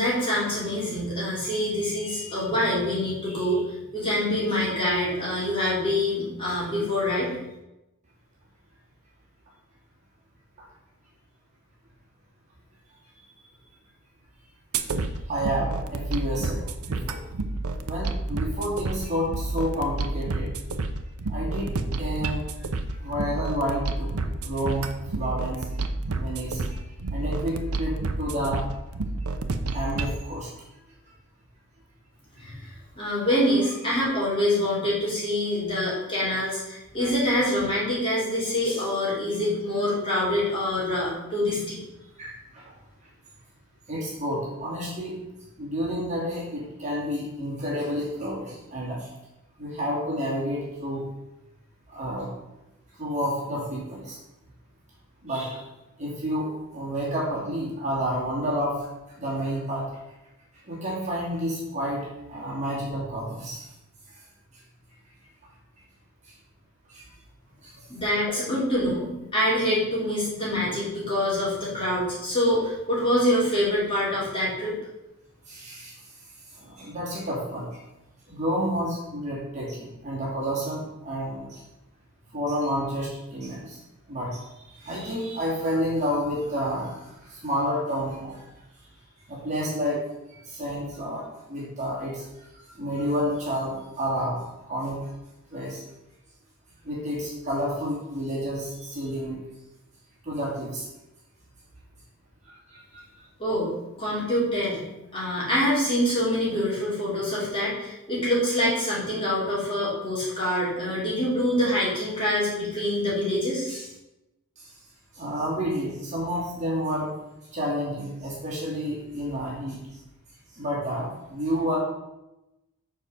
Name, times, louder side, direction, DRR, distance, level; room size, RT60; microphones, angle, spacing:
voice 1, 0.0-7.3 32.4-41.8 67.9-74.7 103.4-103.7 104.0-104.8 105.1-113.9, left 1 dB, 25° left, -7 dB, 3.3 m, -25 dB
slugs on the train, 14.7-30.2, right 3 dB, 85° right, 0.7 m, -30 dB
voice 2, 15.0-17.2 17.8-20.5 21.3-21.7 22.0-24.2 24.4-24.8 25.1-25.7 26.1-26.8 27.1-28.6 29.7-30.5 42.2-42.8 43.9-45.2 45.6-49.1 49.6-51.0 51.9-52.3 52.9-54.2 55.2-55.6 56.0-59.9 60.5-63.7 64.1-64.2 66.2-66.3 66.9-67.1 67.6-67.7 75.5-76.1 76.5-77.8 78.3-81.6 82.3-83.8 84.1-88.5 89.3-90.0 90.3-94.4 94.7-95.0 95.5-95.8 96.8-99.4 100.2-100.9 102.4-103.3 114.6-114.7 115.1-117.1 117.5-120.0 120.5-121.8, equal, 30° right, -5 dB, 2.3 m, -30 dB
7.3 x 4.8 x 6.6 m, 0.95 s
head